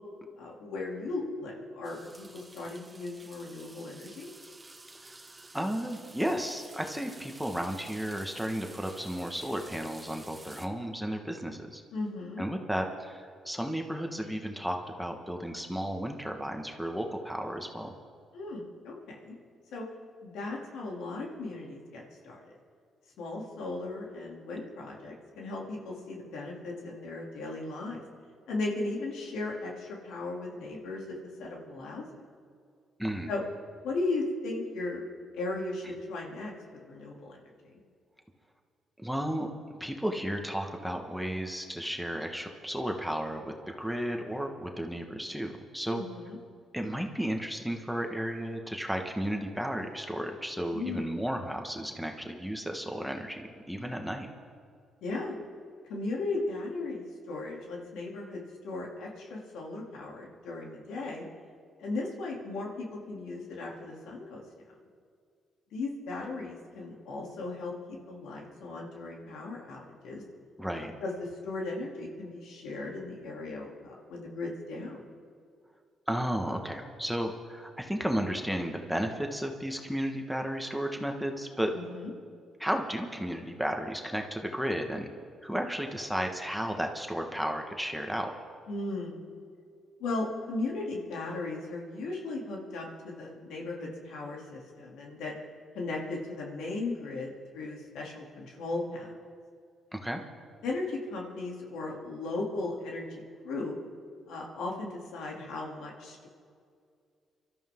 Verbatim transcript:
uh, where you live? Are people starting to use more renewable energy? Uh, yes, I'd say people around here are starting to put up some more solar panels on both their homes and their businesses. Mm-hmm. And with that, some neighborhoods have even talked about building small wind turbines for local power as well. Mm, okay. So that's how a lot of communities get started. Small solar and wind projects can help people see the benefits in their daily lives, and they can even share extra power with neighbors if the setup allows it. Mm. So, what do you think your area should try next with renewable energy? Well, people here talk about ways to share extra solar power with the grid or with their neighbors too. So Hmm. it might be interesting for our area to try community battery storage so even Mm, more houses can actually use that solar energy, even at night. yeah. Community battery storage lets neighborhoods store extra solar power during the day, and this way more people can use it after the sun goes down. These batteries can also help keep the lights on during power outages Right. because the stored energy can be shared in the area uh, when the grid's down. Oh, okay. So I think I'm understanding the benefits of these community battery storage methods, but Hmm. how do community batteries connect to the grid and who actually decides how that stored power gets shared out? Mm. Well, community batteries are usually hooked up to the neighborhood's power system and then connected to the main grid through special control panels. Okay. Energy companies or local energy group uh, often decide how much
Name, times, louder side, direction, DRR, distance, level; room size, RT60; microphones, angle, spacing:
voice 1, 0.4-4.3 11.9-12.4 18.3-19.3 19.7-19.8 20.2-22.4 23.2-28.0 28.5-32.0 33.3-33.4 33.8-35.0 35.3-37.4 37.6-37.7 45.9-46.4 50.7-51.1 55.0-55.4 55.9-61.2 61.8-64.4 65.7-70.2 70.7-75.0 81.7-82.1 88.7-89.2 90.0-95.4 95.7-99.1 100.6-103.7 104.3-106.3, left 2 dB, 85° left, -2 dB, 3.1 m, -37 dB
sound 1, 1.8-10.7, right 2 dB, 20° right, 1.5 m, -51 dB
voice 2, 5.5-11.8 12.4-17.9 33.0-33.3 39.0-39.5 39.8-46.0 46.7-54.3 70.6-70.9 76.1-81.7 82.6-85.1 85.4-88.3 99.9-100.2, equal, ahead, 3 dB, 1.5 m, -33 dB
24.0 x 13.0 x 3.8 m, 2.2 s
cardioid pair, 90°, 0 cm